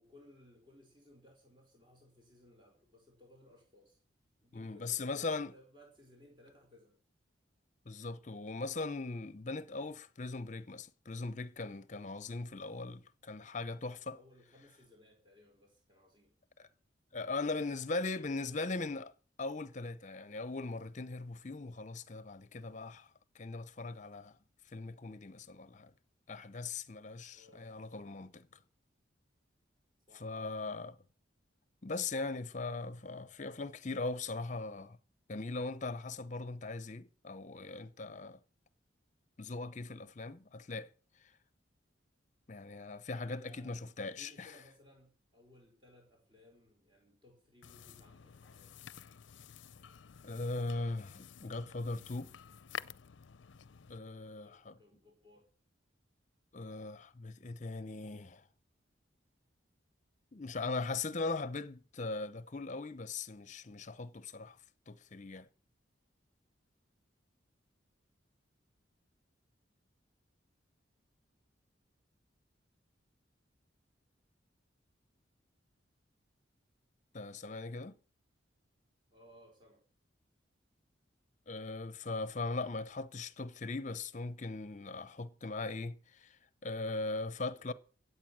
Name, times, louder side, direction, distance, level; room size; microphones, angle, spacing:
voice 1, 0.0-4.0 4.4-7.0 12.5-12.9 14.1-16.3 17.3-18.7 25.7-25.8 27.3-27.7 30.1-30.6 38.0-38.3 43.2-48.7 54.0-55.4 79.1-79.8 87.5-87.7, left 1 dB, 25° right, 4.8 m, -62 dB
voice 2, 4.5-5.5 7.9-13.0 13.3-14.2 16.6-16.7 17.1-19.1 19.4-23.1 23.3-24.3 24.7-25.9 26.3-28.5 30.2-31.0 31.8-35.0 35.3-38.4 39.4-40.9 42.5-44.5 50.2-52.3 53.9-54.7 56.5-58.4 60.3-64.6 64.9-65.5 77.1-78.0 81.5-87.7, left 3 dB, 40° left, 0.8 m, -39 dB
sound 1, 47.6-54.0, left 8 dB, 70° left, 0.5 m, -51 dB
16.0 x 8.5 x 6.2 m
head